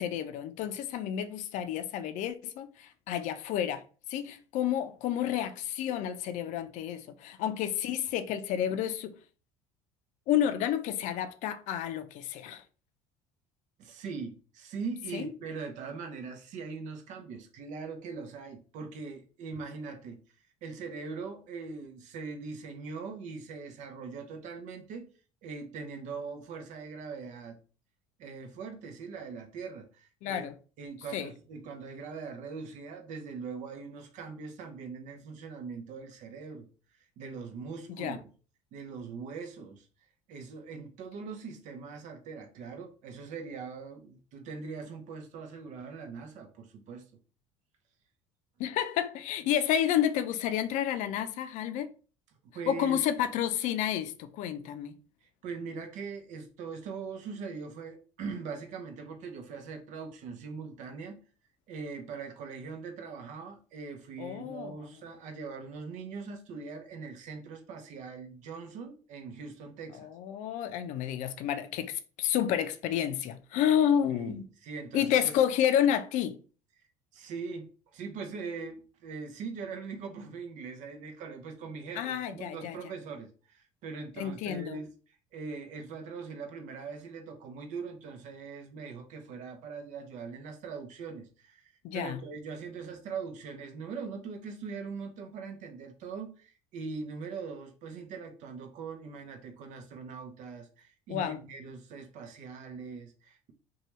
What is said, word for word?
cerebro. Entonces, a mí me gustaría saber eso allá afuera, ¿sí? ¿Cómo, cómo reacciona el cerebro ante eso? Aunque sí sé que el cerebro es un órgano que se adapta a lo que sea, Sí, sí, y- ¿sí? pero de todas maneras sí hay unos cambios, claro que los hay, porque imagínate, el cerebro eh, se diseñó y se desarrolló totalmente eh, teniendo fuerza de gravedad eh, fuerte, sí, la de la Tierra. Eh, Claro, y cuando, es- sí, y cuando hay gravedad reducida, desde luego hay unos cambios también en el funcionamiento del cerebro, de los músculos, ya, de los huesos. Eso en todos los sistemas altera, claro, eso sería, tú tendrías un puesto asegurado en la NASA, por supuesto. ¿Y es ahí donde te gustaría entrar a la NASA, Albert? ¿O cómo Pues, se patrocina esto? Cuéntame. pues mira que esto, esto sucedió fue básicamente porque yo fui a hacer traducción simultánea eh, para el colegio donde trabajaba. Eh, Oh, fuimos a, a llevar unos niños a estudiar en el Centro Espacial Johnson en Houston, Texas. oh, ay, no me digas qué, mara- qué ex- súper experiencia. Sí, sí, Y te entonces pues escogieron a ti. sí, sí, pues eh, eh, sí, yo era el único profe de inglés ahí en el colegio, pues con mi jefe, Ah, éramos ya, dos ya, ya. profesores, pero Entiendo. entonces eh, él fue a traducir la primera vez y le tocó muy duro, entonces me dijo que fuera para ayudarle en las traducciones. Pero Ya. entonces yo haciendo esas traducciones, número uno, tuve que estudiar un montón para entender todo y número dos, pues interactuando con, imagínate, con astronautas, Wow. ingenieros espaciales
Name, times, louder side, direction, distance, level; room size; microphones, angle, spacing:
voice 1, 0.0-3.8 4.1-9.1 10.3-12.6 15.1-15.3 30.2-30.5 31.1-31.3 38.0-38.2 48.6-51.9 52.7-54.9 64.2-64.9 70.0-74.4 74.9-76.4 82.0-82.8 84.2-84.8 91.8-92.2 101.1-101.4, left 10 dB, 60° left, 0.4 m, -30 dB
voice 2, 13.8-20.2 20.6-25.1 25.4-27.6 28.2-30.5 30.8-36.7 37.2-38.2 38.7-39.9 40.3-47.1 52.5-53.0 55.4-61.2 61.7-70.1 74.1-75.3 77.1-84.9 85.3-103.5, right 5 dB, 60° right, 0.7 m, -41 dB
2.8 x 2.3 x 3.0 m
supercardioid pair, 85°, 14 cm